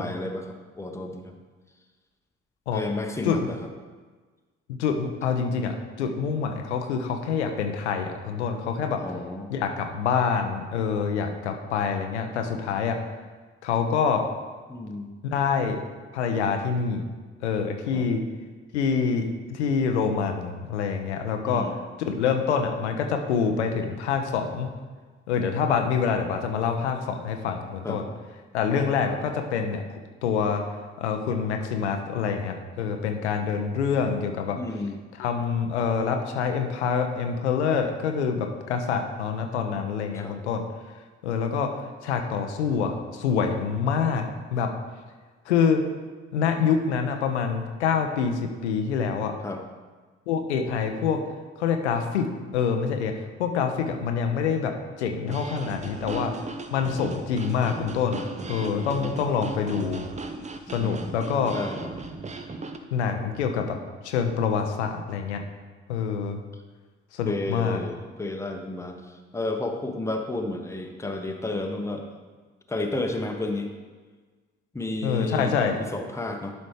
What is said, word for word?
อะไรป่ะครับออโต้นี่ครับออกในแม็กซิมัจุดมนะครับจุดเอาจริงๆอ่ะจุดมุ่งหมายเขาคือเขาแค่อยากเป็นไทยอ่ะคุณต้นเขาแค่แบบอ๋ออยากกลับบ้านเอออยากกลับไปอะไรเงี้ยแต่สุดท้ายอ่ะเขาก็อืมได้ภรรยาที่นี่เออที่อ๋อที่ที่โรมันอะไรอย่างเงี้ยแล้วก็อืมจุดเริ่มต้นอ่ะมันก็จะปูไปถึงภาคสองเออเดี๋ยวถ้าบาสมีเวลาเดี๋ยวบาสจะมาเล่าภาคสองให้ฟังคุณต้นครับแต่เรื่องแรกก็จะเป็นเนี่ยตัว เอ่อคุณแม็กซิมัสอะไรเงี้ยเออเป็นการเดินเรื่องเกี่ยวกับแบบอืมทำเอ่อรับใช้ Empire Emperor ก็คือแบบกษัตริย์เนาะณตอนนั้นอะไรครับเงี้ยคุณต้นเออแล้วก็ฉากต่อสู้อ่ะสวยมากแบบคือณยุคนั้นอ่ะประมาณเก้าปีสิบปีที่แล้วอ่ะครับพวก เอ ไอ พวกเขาเรียกกราฟิกเออไม่ใช่ เอ ไอ พวกกราฟิกอ่ะมันยังไม่ได้แบบเจ๋งเท่าขนาดนี้แต่ว่ามันสมจริงมากคุณต้นเออต้องต้องลองไปดู สนุกแล้วก็ได้หนังเกี่ยวกับแบบเชิงประวัติศาสตร์อะไรเงี้ยเออสเคนุกยเอมากอเคยได้ยินมาเออพอพูดคุณมาพูดเหมือนไอ้การ์เดเตอร์มันก็การ์เดเตอร์ใช่ไหมครับเรื่องนี้มีเออใช่ใช่มีสองภาคเนาะ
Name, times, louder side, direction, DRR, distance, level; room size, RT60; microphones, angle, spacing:
voice 1, 0.0-1.3 2.7-3.7 9.0-9.5 14.7-15.1 17.9-18.1 21.5-21.8 27.8-28.0 34.6-35.0 40.1-40.3 49.4-49.6 58.7-59.2 60.7-61.0 61.5-61.9 67.3-69.0 69.3-72.1 72.7-73.7 74.7-76.5, left 2 dB, 10° left, 3 dB, 0.9 m, -32 dB
voice 2, 4.7-9.0 9.5-13.0 13.6-14.2 15.2-15.8 16.1-17.0 17.4-18.2 18.7-21.6 22.0-24.7 25.3-28.1 28.5-29.8 30.2-30.6 31.0-34.6 35.2-40.6 41.2-41.7 42.0-44.3 44.5-44.7 45.5-45.8 46.3-49.3 50.3-51.2 51.6-52.3 52.5-54.7 55.0-56.3 56.7-58.2 58.5-60.0 60.7-61.5 62.9-63.8 64.0-65.4 65.9-66.4 67.1-67.8 75.0-75.8, left 6 dB, 80° left, 5 dB, 0.6 m, -26 dB
sound 1, 55.3-62.8, right 3 dB, 20° right, 0.7 m, -37 dB
11.0 x 5.2 x 3.2 m, 1.4 s
figure-of-eight pair, 50°, 34 cm